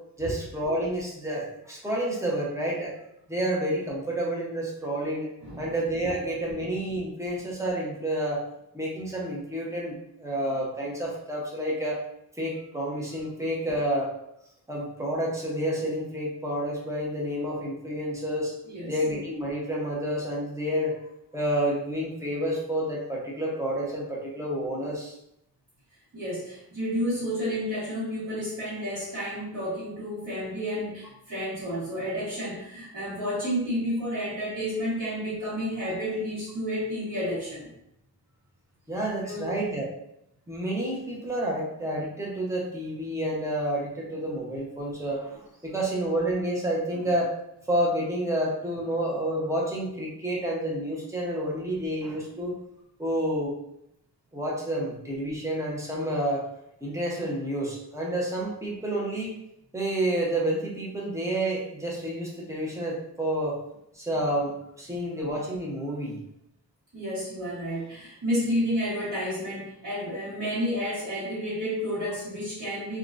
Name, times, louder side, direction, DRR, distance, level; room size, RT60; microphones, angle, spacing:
voice 1, 0.2-2.9 3.3-5.3 5.6-8.4 8.7-12.0 12.4-14.1 14.7-18.5 18.9-21.0 21.3-25.2 38.9-39.9 40.5-47.3 47.7-52.5 53.0-53.5 54.3-56.4 56.8-59.3 59.7-63.6 63.9-66.2, right 1 dB, 10° right, -4 dB, 0.8 m, -29 dB
voice 2, 5.4-5.7 18.6-18.9 26.1-37.7 39.2-39.8 66.9-73.0, equal, 55° right, -10 dB, 1.2 m, -31 dB
3.6 x 2.3 x 2.5 m, 0.79 s
wide cardioid pair, 130°, 38 cm